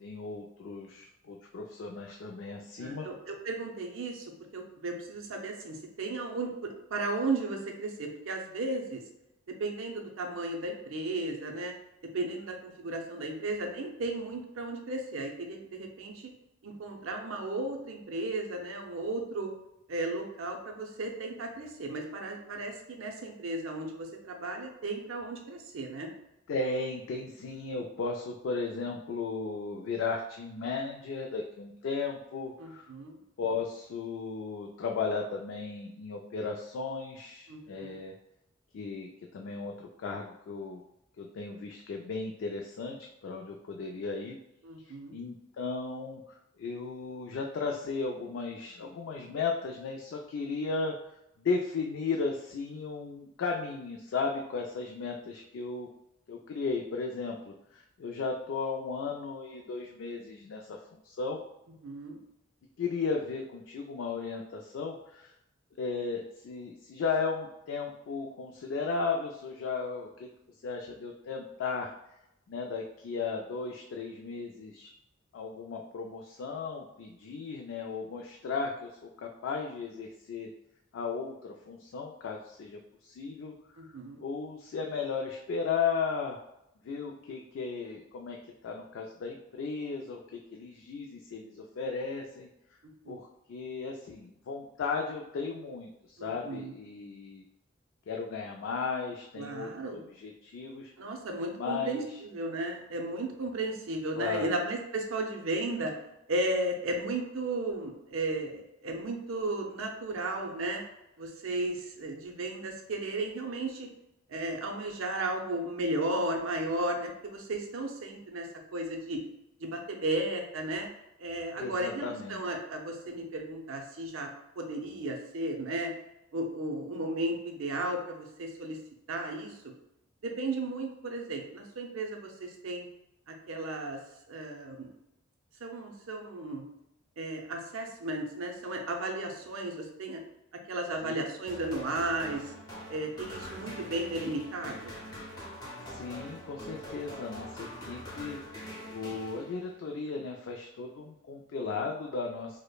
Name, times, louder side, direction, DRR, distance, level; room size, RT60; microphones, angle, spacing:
voice 1, 0.0-3.1 26.5-32.9 33.4-38.1 38.7-40.8 41.2-44.4 44.8-51.0 51.4-55.9 56.3-61.4 62.8-65.3 65.8-70.3 70.6-71.9 72.5-74.9 75.3-80.5 80.9-86.4 86.8-88.4 88.6-92.5 93.1-97.4 98.1-100.9 101.5-102.0 104.2-104.5 121.6-122.4 141.0-141.2 145.8-148.4 148.9-152.6, left 4 dB, 65° left, 1 dB, 0.3 m, -35 dB
voice 2, 2.8-9.0 9.5-11.7 12.0-16.3 16.6-19.5 19.9-26.1 32.6-33.2 37.5-38.0 44.6-45.2 61.8-62.2 83.8-84.2 93.1-93.2 96.2-96.7 99.4-100.0 101.0-105.9 106.3-110.8 111.2-113.9 114.3-119.2 119.6-120.9 121.2-124.3 124.6-125.9 126.3-128.8 129.1-129.7 130.2-132.9 133.3-134.0 134.3-134.9 135.6-136.6 137.2-140.2 140.7-142.5 142.9-144.9, right 2 dB, 75° right, 2 dB, 0.6 m, -34 dB
sound 1, 141.5-149.8, equal, 20° left, 0.8 m, -44 dB
4.9 x 2.1 x 2.3 m, 0.87 s
head